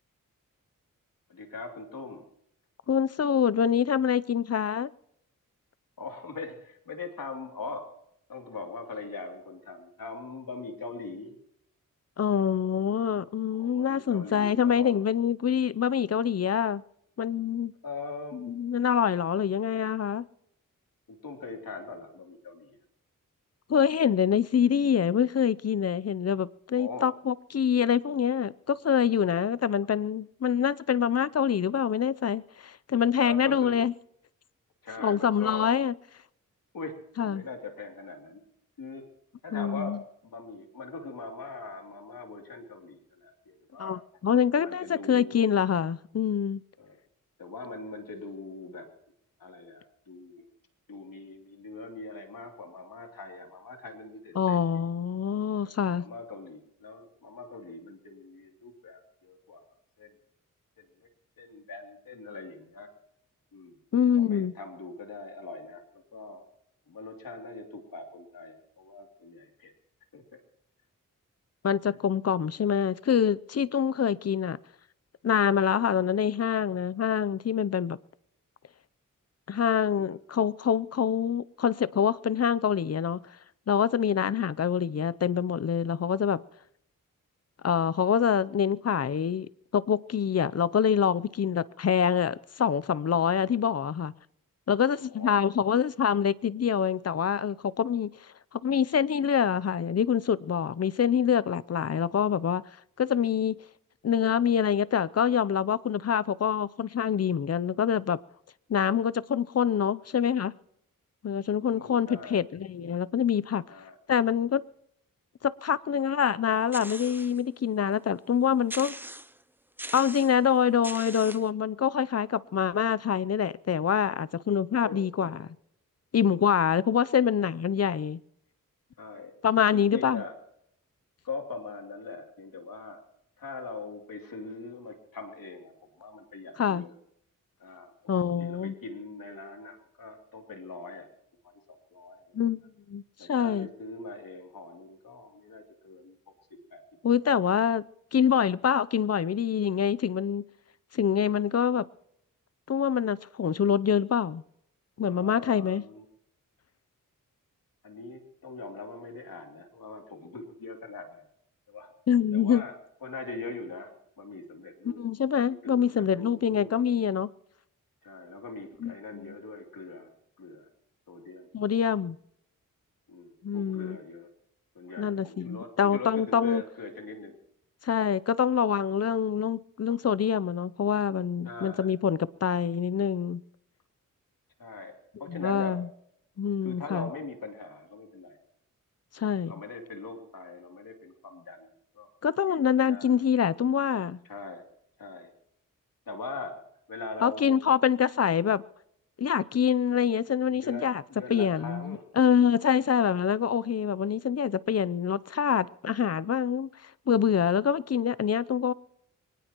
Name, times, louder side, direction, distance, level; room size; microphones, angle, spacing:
voice 1, 1.3-2.2 6.0-7.8 8.3-11.3 13.5-15.0 17.8-18.4 21.1-22.8 26.7-27.1 33.2-33.8 34.8-35.7 36.7-38.4 38.8-39.1 39.4-40.0 40.2-44.0 44.6-45.3 46.8-47.0 47.4-48.9 49.4-50.4 50.9-54.8 55.6-59.6 60.0-60.1 60.8-61.1 61.4-62.9 63.5-63.8 64.1-66.4 66.9-69.7 70.1-70.4 71.9-72.0 80.0-80.2 95.1-95.4 111.7-112.4 113.7-114.0 124.8-125.3 129.0-129.3 129.7-130.3 131.2-133.0 133.4-136.9 137.6-137.9 138.2-141.1 141.4-141.5 141.9-142.4 143.2-146.2 146.5-146.8 155.1-156.0 157.8-161.3 161.7-161.9 162.3-162.7 163.0-163.9 164.2-165.0 165.5-166.8 168.0-170.1 170.4-170.7 171.1-171.5 173.1-174.3 174.7-177.4 181.4-181.9 184.6-185.8 186.6-188.4 189.4-191.7 191.9-192.1 192.5-192.6 192.9-193.1 194.2-194.6 195.0-195.3 196.1-196.6 196.9-197.8 200.4-202.0 202.5-202.7, left 3 dB, 80° left, 3.1 m, -41 dB
voice 2, 2.9-4.9 12.2-16.8 17.2-17.7 18.3-20.3 23.7-33.9 35.0-35.9 37.2-37.4 39.5-40.0 43.8-46.6 54.4-56.0 63.9-64.5 71.6-74.6 75.2-78.0 79.5-83.2 83.7-86.4 87.6-89.5 89.7-94.1 94.7-98.1 98.5-102.6 103.0-103.6 104.0-108.2 108.7-110.5 111.2-113.6 114.1-114.6 115.4-118.9 119.9-125.5 126.1-128.2 129.4-130.2 136.6-136.8 138.1-138.7 142.3-142.6 142.9-143.0 143.3-143.7 147.0-147.9 148.1-150.4 150.9-151.9 152.7-154.4 155.0-155.8 162.1-162.6 165.0-167.3 168.8-169.3 171.5-172.2 173.4-174.0 175.0-176.6 177.8-183.4 185.3-185.9 186.4-187.1 189.1-189.5 192.2-194.2 197.2-198.6 199.2-201.0 201.3-208.7, left 8 dB, 45° left, 0.6 m, -25 dB
sound 1, 116.7-117.4 117.9-118.0 118.7-119.4 119.8-120.4 120.8-121.5, right 1 dB, 5° right, 0.5 m, -40 dB
24.0 x 18.5 x 3.0 m
cardioid pair, 60°, 34 cm